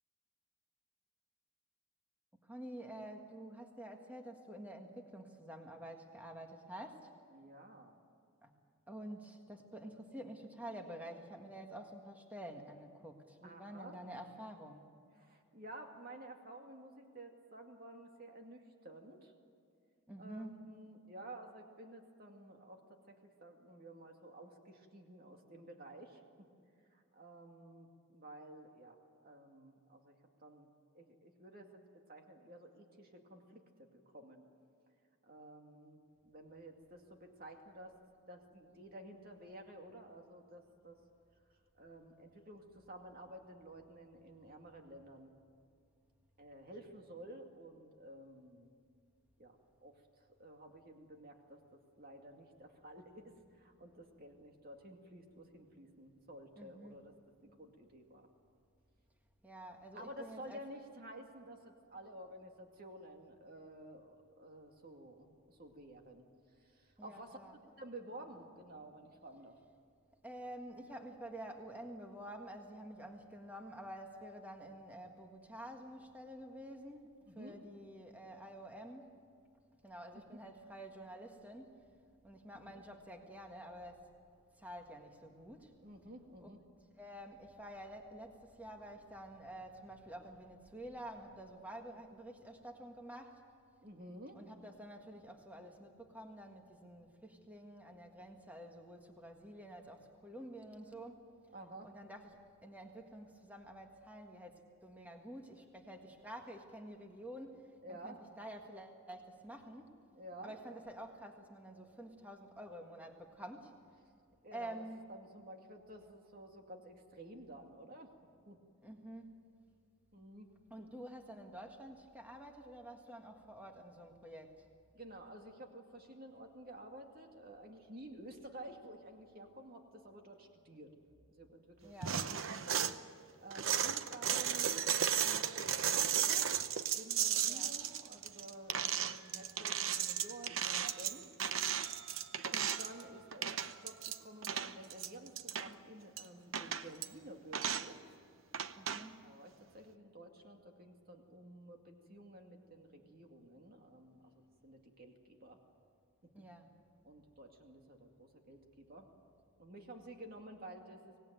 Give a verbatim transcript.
Conny, äh, du hast ja erzählt, dass du in der Entwicklungszusammenarbeit gearbeitet hast. Ja. Und das be- interessiert mich total, der Bereich. Ich habe mir da jetzt auch so ein paar Stellen angeguckt. Wie waren denn Aha. deine Erfahrungen? Ja, meine Erfahrungen, muss ich dir jetzt sagen, waren sehr ernüchternd. Mhm. Ähm, ja, also ich bin jetzt dann auch tatsächlich, sagen wir mal so, ausgestiegen aus dem Bereich, ähm, weil ja, ähm, also ich habe dann, ich, ich würde es jetzt bezeichnen, eher so ethische Konflikte bekommen. Ähm, wenn man jetzt das so bezeichnet, dass, dass die Idee dahinter wäre, oder? Also, dass, dass ähm, Entwicklungszusammenarbeit den Leuten in, in ärmeren Ländern äh, helfen soll. Und ähm, ja, oft äh, habe ich eben bemerkt, dass das leider nicht der Fall ist und das Geld nicht dorthin fließt, wo es hinfließen sollte, oder Mhm. dass das die Grundidee war. Ja, also Aber ich bin das jetzt soll ja als nicht heißen, dass jetzt alle Organisationen äh, äh, so, so wären. Auf Ja, was hast du dich klar. denn beworben, genau, wenn ich fragen darf? Ähm, ich habe mich bei der U N beworben, also die haben mich auch nicht genommen, aber es wäre dann in äh, Bogotá so eine Stelle gewesen für Mhm. die äh, I O M. Genau, also ich bin halt freie Journalistin und ich mag meinen Job sehr gerne, aber es zahlt ja nicht so gut. Mhm, Und mhm. ähm, ich war ja le letztes Jahr war ich dann äh, zum Beispiel auch in Venezuela und habe da so Wahlberichterstattung gemacht Mhm. und habe das dann natürlich auch so alles mitbekommen, dann mit diesen Flüchtlingen an der Grenze, also sowohl zu Brasilien als auch zu Kolumbien und so. Und Aha. dann dachte ich, in der Entwicklungszusammenarbeit zahlen die halt so mega gut. Ich spreche halt die Sprache, ich kenne die Region, dann könnte ich Ja, da ja vielleicht das machen. Aber ich ja. fand das halt auch krass, dass man dann so fünftausend Euro im Monat bekommt. Ja, das ist Ähm, dann so manchmal, das ist so, so ganz extrem dann, oder? Mhm. und du hast dann in Deutschland gearbeitet oder warst du dann auch vor Ort an so einem Projekt? Genau, also ich habe an verschiedenen Orten gearbeitet, äh, eigentlich nie in Österreich, wo ich eigentlich herkomme, habe das aber dort studiert. Also ich habe Ja. Entwicklungswissenschaften äh, angefangen in Brasilien, in Rio, also da in Herkunft in New York, in Genf. Und dann ist der erste Job gekommen bei der Ernährungsprogramm in ähm, dem Berliner Büro. Da war ich tatsächlich in Deutschland, da ging es dann um Beziehungen mit den Regierungen, ähm, also das sind ja die Geldgeber. Ja. Und Deutschland ist halt ein großer Geldgeber. Und mich haben sie genommen, weil das ist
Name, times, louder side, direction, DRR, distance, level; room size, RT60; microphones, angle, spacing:
voice 1, 2.4-7.0 8.4-8.5 8.9-14.9 20.1-20.6 56.6-57.0 59.4-60.6 67.0-67.5 70.2-79.1 79.8-81.7 82.2-84.1 84.6-85.8 86.4-86.5 87.0-93.4 94.3-101.2 101.8-109.9 110.4-113.7 114.5-115.0 118.8-119.4 120.7-124.7 131.8-132.2 137.4-137.8 148.7-149.3 156.3-156.7, right 1 dB, 5° right, 3 dB, 1.6 m, -49 dB
voice 2, 7.3-7.9 13.4-14.0 15.2-19.3 20.2-26.2 26.9-30.2 30.4-30.7 30.9-31.8 32.1-34.4 35.2-36.0 36.2-38.0 38.3-41.0 41.7-45.3 46.4-48.7 49.4-49.6 49.8-57.1 57.6-58.3 59.9-66.3 66.6-67.4 67.8-69.6 77.3-77.6 80.1-80.4 82.7-82.8 85.8-86.6 93.8-94.4 101.5-101.9 107.8-108.2 110.1-110.5 114.4-114.8 115.1-118.1 118.5-118.6 120.1-120.5 124.9-130.9 131.3-133.1 133.4-136.5 136.9-141.3 142.5-148.0 149.2-154.2 154.6-155.6 156.2-156.3 157.0-159.1 159.6-161.1, right 1 dB, 45° right, 3 dB, 2.3 m, -52 dB
sound 1, 132.0-133.0 133.5-143.0 143.3-144.2 144.4-145.7 146.2-146.3 146.5-147.1 147.5-147.9 148.5-149.0, right 9 dB, 65° right, 0.7 m, -35 dB
25.0 x 18.5 x 9.2 m, 2.3 s
head